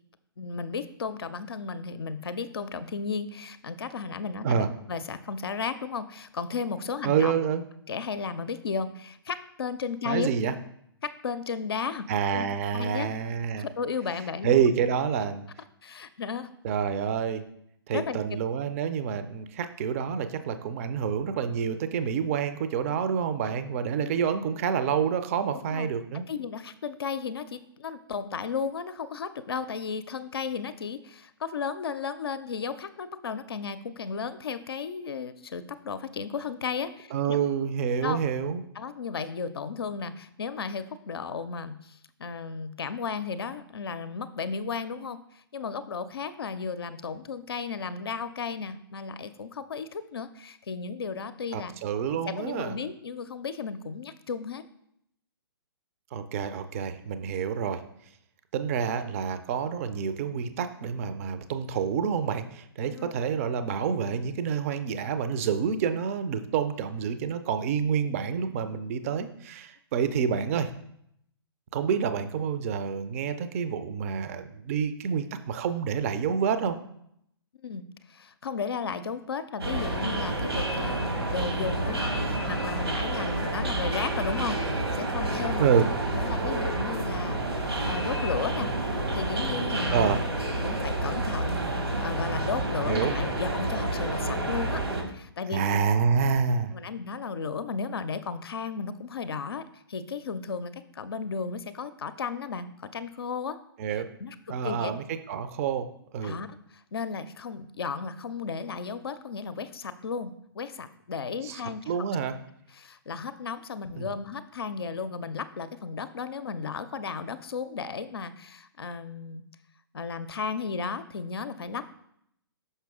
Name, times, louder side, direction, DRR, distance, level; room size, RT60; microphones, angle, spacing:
voice 1, 0.4-7.3 7.9-10.3 11.0-12.1 12.3-12.4 12.7-13.1 13.6-14.5 15.8-16.5 17.9-18.2 24.0-24.2 25.6-25.9 26.3-37.4 38.0-38.2 38.8-51.7 52.3-54.6 62.9-63.2 77.6-85.7 86.1-90.2 90.6-94.8 95.1-95.8 96.7-103.6 103.9-104.9 106.2-111.9 112.7-119.4 119.9-121.9, left 5 dB, 70° left, 12 dB, 0.4 m, -34 dB
voice 2, 7.0-7.6 10.1-10.5 12.1-13.7 14.4-15.4 16.6-17.4 17.9-26.2 37.1-38.6 51.5-52.7 56.1-57.8 58.5-70.7 71.7-76.8 85.6-85.9 89.9-90.2 92.9-93.1 95.5-96.7 103.8-104.1 104.5-105.9 106.1-106.4 111.4-111.6 111.9-112.3 114.0-114.1, right 7 dB, 35° right, 10 dB, 0.5 m, -28 dB
sound 1, 79.6-95.0, right 2 dB, 85° right, 1.7 m, -29 dB
5.9 x 5.5 x 3.5 m, 0.74 s
figure-of-eight pair, 125°, 13 cm